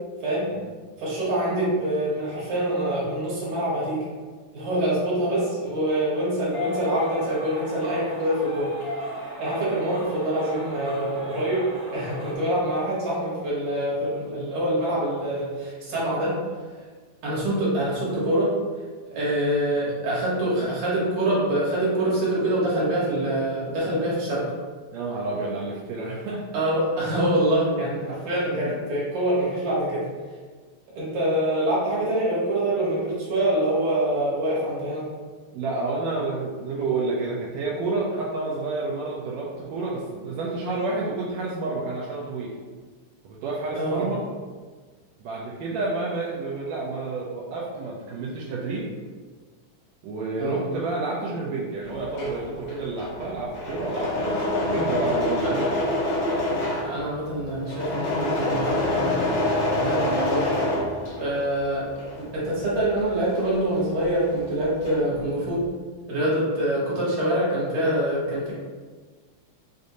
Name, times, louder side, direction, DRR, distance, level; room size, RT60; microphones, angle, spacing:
voice 1, 0.2-0.5 1.0-4.0 4.5-8.7 9.2-16.3 17.2-18.5 19.1-24.5 26.5-30.1 31.0-35.1 43.8-44.1 50.4-50.6 55.4-55.7 56.8-59.1 59.7-60.5 61.2-65.6 66.1-68.5, right 1 dB, 65° right, -8 dB, 2.6 m, -25 dB
sound 1, 6.5-12.3, left 1 dB, 35° right, 1.0 m, -35 dB
voice 2, 24.9-26.4 28.5-28.7 35.5-42.5 43.3-44.3 45.2-48.9 50.0-55.7 60.0-60.2, right 3 dB, 80° right, -5 dB, 1.6 m, -29 dB
Engine / Mechanisms, 51.9-61.5 61.9-64.2 64.5-65.2, left 1 dB, 90° left, 3.0 m, -26 dB
6.3 x 2.6 x 2.7 m, 1.4 s
omnidirectional pair, 3.6 m